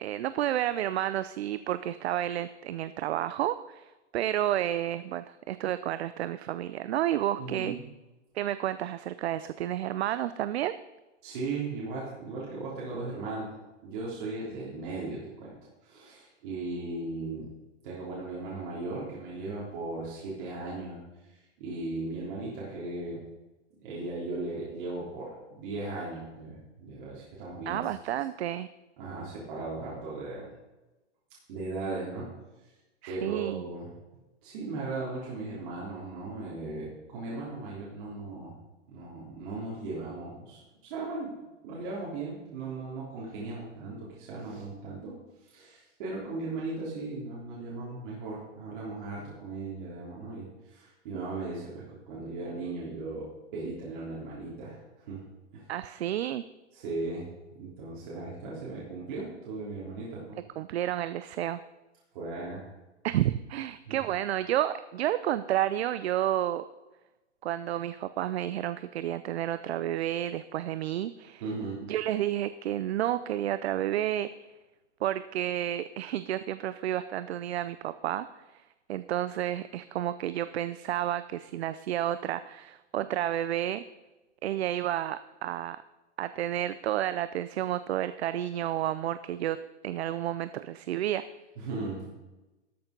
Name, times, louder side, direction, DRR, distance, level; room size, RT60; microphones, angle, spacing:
voice 1, 0.0-7.7 8.3-10.7 27.7-28.7 33.0-33.6 55.7-56.4 60.6-61.6 63.0-66.6 67.4-71.4 71.8-74.5 75.0-78.6 78.9-83.8 84.4-85.8 86.2-89.6 89.8-91.2, right 12 dB, 60° right, 13 dB, 0.6 m, -31 dB
voice 2, 7.4-7.8 11.2-13.5 13.8-15.5 15.8-17.5 17.8-21.0 21.3-23.2 23.8-27.9 29.0-30.5 31.5-32.3 33.1-33.9 34.4-38.6 38.9-41.3 41.6-55.2 55.5-55.7 56.7-57.3 57.5-60.4 62.1-62.7 63.9-64.0 71.4-71.8 91.6-92.1, right 3 dB, 45° right, -6 dB, 3.7 m, -37 dB
13.0 x 7.1 x 5.3 m, 1.1 s
hypercardioid pair, 155°, 36 cm